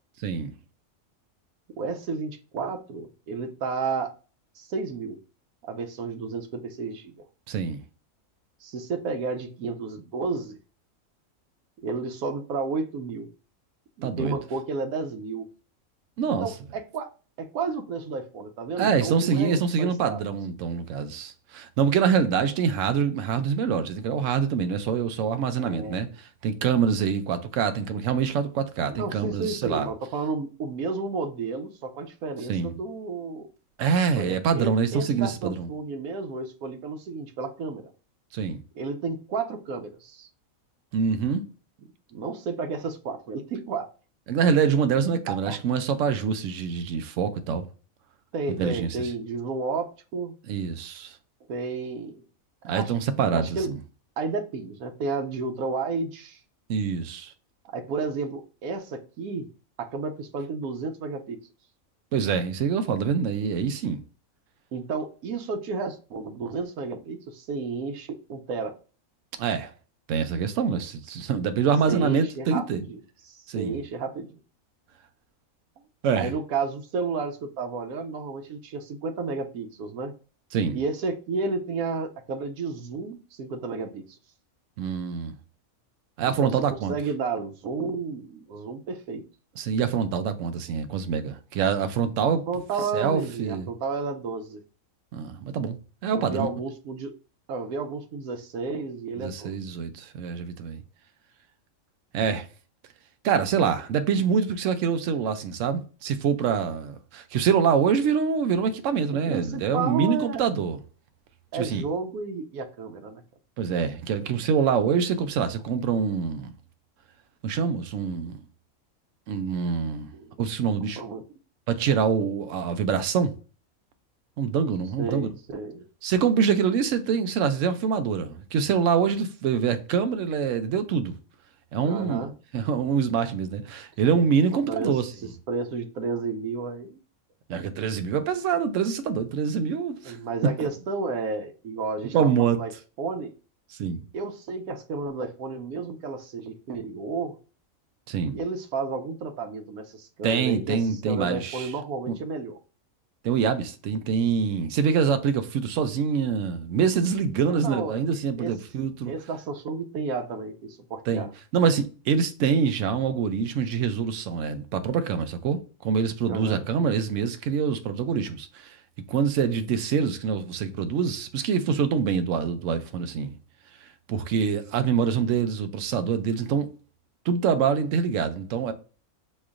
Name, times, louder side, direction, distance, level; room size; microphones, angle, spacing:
voice 1, 0.2-0.5 7.5-7.8 14.0-14.4 16.2-16.5 18.8-29.9 32.5-32.7 33.8-35.7 38.3-38.6 40.9-41.4 44.3-47.6 48.6-49.1 50.5-51.2 52.6-53.8 56.7-57.3 62.1-64.0 69.4-69.7 70.1-72.8 73.5-73.8 76.0-76.3 80.5-80.8 84.8-85.3 86.2-86.9 89.6-92.4 92.9-93.7 95.1-96.5 99.2-100.8 102.1-102.5 103.2-110.8 111.5-111.9 113.6-116.5 117.4-118.3 119.3-120.1 120.4-121.0 121.7-123.3 124.4-125.3 126.0-131.2 131.7-135.1 137.5-140.2 140.6-140.7 142.1-142.6 143.8-144.0 148.1-148.4 150.2-151.7 152.1-152.2 153.2-159.1 161.1-161.3 161.5-168.8 169.1-173.4 174.1-176.7 177.3-178.7, right 6 dB, 70° right, 0.9 m, -25 dB
voice 2, 1.8-4.1 4.6-5.2 5.6-7.1 8.6-10.6 11.8-13.3 14.0-15.5 16.2-17.1 17.4-20.2 25.6-26.1 29.0-33.5 34.1-37.9 38.8-40.3 42.1-43.9 45.3-45.6 48.3-50.3 51.5-52.3 52.6-52.9 53.3-53.7 54.2-56.4 57.7-59.5 59.8-61.4 64.7-68.7 71.9-74.4 76.1-80.1 80.7-84.2 86.2-86.6 86.9-89.2 92.5-94.6 96.1-97.1 97.5-99.6 109.3-110.4 111.5-113.2 120.1-120.4 121.0-121.2 125.0-125.9 131.8-132.3 134.5-134.9 135.5-137.0 140.0-142.7 143.0-143.3 144.1-147.4 148.3-152.6 157.5-158.0 158.4-158.5 159.1-161.3 166.3-166.6, right 4 dB, 90° right, 1.1 m, -32 dB
6.2 x 3.1 x 2.4 m
omnidirectional pair, 1.5 m